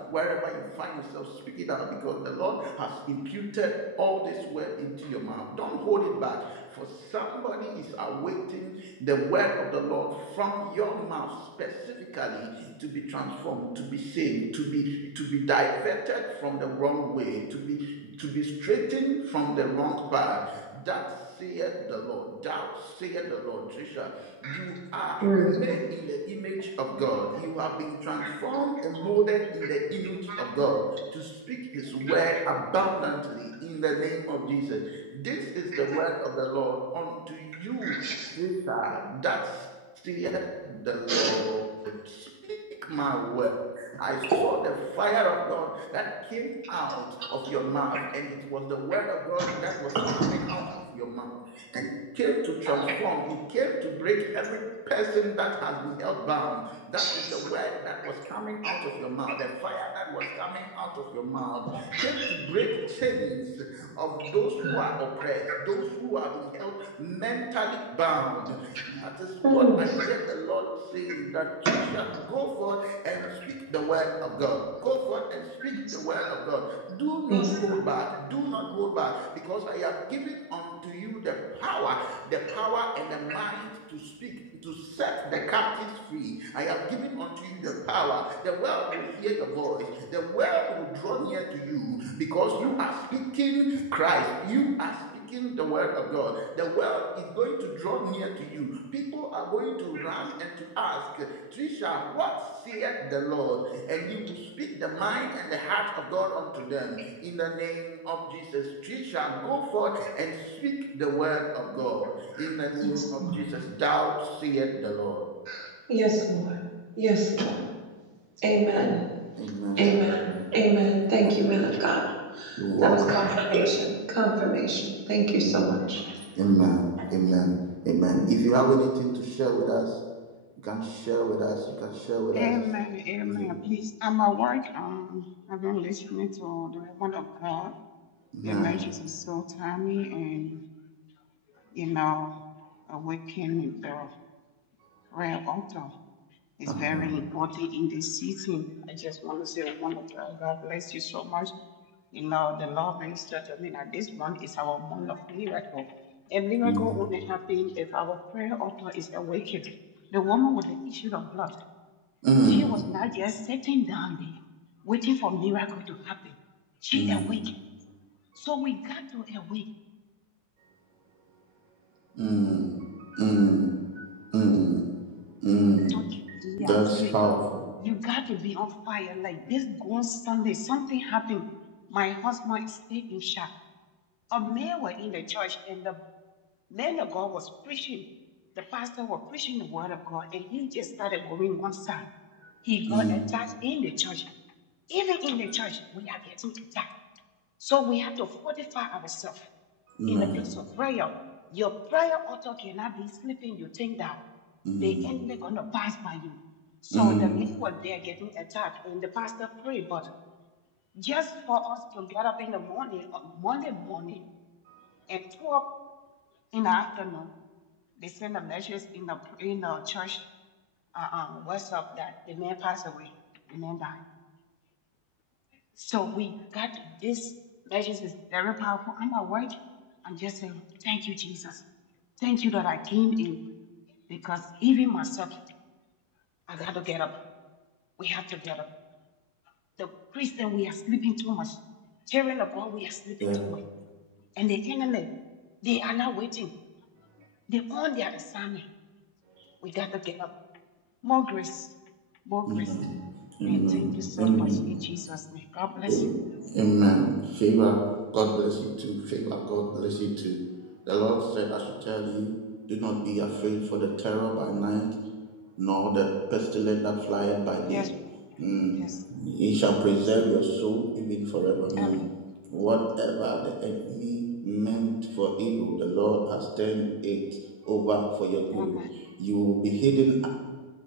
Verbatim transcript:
wherever you find yourself, speak it out, because the Lord has imputed all this word into your mouth. Don't hold it back, for somebody is awaiting the word of the Lord from your mouth specifically to be transformed, to be saved, to be to be diverted from the wrong way, to be to be straightened from the wrong path. That saith the Lord. That saith the Lord. Trisha, you are made in the image of God. You have been transformed and molded in the image of God to speak His word abundantly in the name of Jesus. This is the word of the Lord unto you, Trisha. That saith the Lord. Speak my word. I saw the fire of God that came out of your mouth, and it was the word of God that was coming out of your mouth. And it came to transform, it came to break every person that has been held bound. That is the word that was coming out of your mouth. The fire that was coming out of your mouth came to break chains of those who are oppressed, those who are being held mentally bound. That is what I said the Lord saying, that you shall go forth and speak the word of God. Go forth and speak the word of God. Do not hold back. Do not hold back, because I have given unto you the power, the power and the mind to speak, to set the captives free. I have given unto you the power. The world will hear your voice. The world will draw near to you, because you are speaking Christ. You are speaking the word of God. The world is going to draw near to you. People are going to run and to ask, Trisha, what saith the Lord? And you will speak the mind and the heart of God unto them in the name of Jesus. Trisha, go forth and speak the word of God in the name of Jesus. Thou saith the Lord. Yes, Lord. Yes, Lord. Amen. Amen. Amen. Amen. Thank you, man of God. That was confirmation. Confirmation. Thank you so much. Amen. Amen. Amen. If you have anything to share with us, you can share with us. You can share with Amen. us. Amen. Amen. Please, I'm at work. Um, I've been listening to the word of God. The message is so timely and, you know, awakening the real altar is uh-huh. very important in this season. I just want to say the word of God. God bless you so much. You know, the Lord ministered to me that this month is our month of miracle. A miracle mm-hmm. only happens if our prayer altar is awakened. The woman with the issue of blood, mm-hmm. she was not just sitting down there waiting for miracle to happen. She mm-hmm. awakened. So we got to awake. Mm-hmm. Mm-hmm. Mm-hmm. That's powerful. You got to be on fire. Like this going Sunday, something happened. My husband stayed in shock. A man was in the church, and the man of God was preaching. The pastor was preaching the word of God, and he just started going one side. He got mm. attacked in the church. Even in the church, we are getting attacked. So we have to fortify ourselves mm. in the place of prayer. Your prayer altar cannot be sleeping, you think down. Mm. The enemy going to pass by you. So mm. the men were there getting attacked, and the pastor prayed, but just for us to get up in the morning, Monday morning, and twelve in the afternoon, they send a message in the in the church uh, um, WhatsApp that the man passed away, the man died. So we got this message is very powerful. I'm at work. I'm just saying, thank you, Jesus. Thank you that I came in, because even myself, I got to get up. We have to get up. The Christian, we are sleeping too much. Children of God, we are sleeping yeah. too much. And the enemy, they are not waiting. They're on their assignment. We got to get up. More grace. More grace. Mm-hmm. And thank you so mm-hmm. much in Jesus' name. God bless you. Amen. Favor, God bless you too. Favor, God bless you too. The Lord said, I should tell you, do not be afraid for the terror by night, nor the pestilence that flieth by day. Yes. Mm. Yes. He shall preserve your soul even forevermore. Whatever the enemy meant for evil, the Lord has turned it over for your good. You will be hidden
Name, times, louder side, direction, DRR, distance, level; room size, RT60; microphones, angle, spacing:
voice 1, 0.1-21.0 21.4-30.8 31.1-38.0 38.4-39.7 40.0-50.6 50.9-115.3 119.4-119.8 120.4-120.5 122.6-123.0 125.4-125.7 126.4-127.6 127.9-130.0 130.6-132.6 133.3-133.5 138.3-138.8 146.7-147.1 156.6-156.9 162.2-162.7 166.9-167.2 172.1-174.9 175.4-176.0 176.3-177.6 192.4-192.5 192.9-193.2 200.0-200.4 204.7-205.3 206.9-207.3 214.7-214.8 243.2-243.4 249.4-249.5 252.5-253.1 253.4-254.8 255.9-256.1 256.4-257.8 258.1-260.4 260.9-265.0 265.6-267.9 268.4-268.8 269.1-272.0 272.5-277.2 277.6-278.8 279.2-280.3, right 3 dB, 65° right, 2 dB, 2.0 m, -29 dB
voice 2, 25.2-25.6 28.2-28.7 29.0-29.1 30.3-30.4 35.9-36.0 37.8-38.3 41.1-41.3 49.4-49.5 49.9-50.6 52.7-52.8 57.0-57.4 58.6-58.7 61.7-62.3 64.6-64.8 65.5-65.6 68.9-69.0 69.4-70.1 71.6-71.7 75.7-76.3 77.3-77.8 87.6-87.7 99.9-100.0 103.9-104.0 112.3-113.4 115.5-116.6 117.0-117.6 118.4-119.0 119.4-119.5 119.7-122.1 122.3-126.3, right 3 dB, 50° right, -2 dB, 1.2 m, -26 dB
voice 3, 132.4-137.7 138.4-140.6 141.7-142.3 142.9-144.1 145.1-145.9 146.6-151.5 152.1-155.9 156.3-159.7 160.1-161.6 162.5-164.4 164.8-166.3 166.8-167.5 168.4-169.7 175.9-177.1 177.8-181.5 181.9-183.5 184.3-186.0 186.7-188.1 188.6-192.0 192.6-194.3 194.9-196.9 197.6-199.5 200.1-201.1 201.5-204.2 204.8-206.4 206.8-210.1 211.0-214.2 215.1-215.6 216.5-217.3 218.0-220.3 220.9-223.1 223.5-224.0 225.8-227.3 227.7-229.6 230.0-231.6 232.2-233.4 234.1-235.4 236.5-237.1 238.0-238.7 239.8-241.6 242.1-243.6 244.4-245.1 245.6-246.5 247.5-248.7 249.6-250.3 251.0-251.7 252.3-252.7 253.5-256.0 267.7-267.9 268.7-269.0 271.8-272.1 278.5-278.9, left 11 dB, 85° left, 13 dB, 2.4 m, -31 dB
13.0 x 9.7 x 4.1 m, 1.3 s
omnidirectional pair, 4.3 m